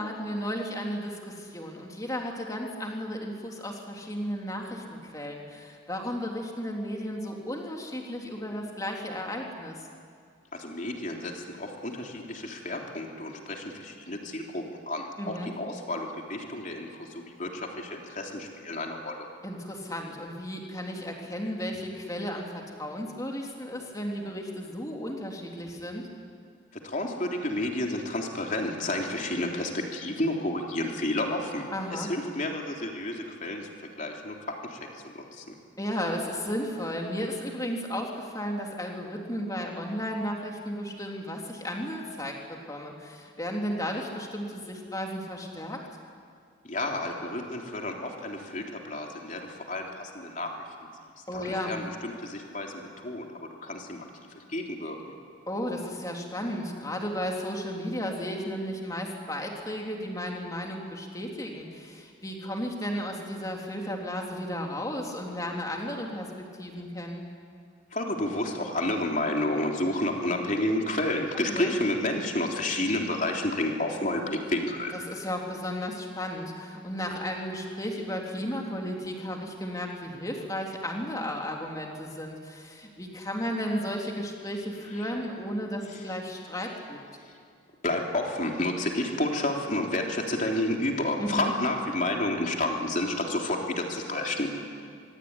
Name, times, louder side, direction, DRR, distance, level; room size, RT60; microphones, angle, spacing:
voice 1, 0.0-9.9 15.2-15.5 19.4-26.1 31.7-32.1 35.8-45.8 51.3-51.8 55.5-67.2 71.5-71.8 74.9-87.0 91.2-91.5, equal, 15° left, 0 dB, 3.6 m, -34 dB
voice 2, 10.5-19.3 26.7-33.7 34.0-34.8 35.0-35.6 46.6-50.5 51.3-55.0 67.9-74.9 84.9-85.1 85.9-86.0 87.3-87.4 87.8-94.5, left 1 dB, 40° left, 1 dB, 3.5 m, -31 dB
25.0 x 23.5 x 9.9 m, 2.1 s
head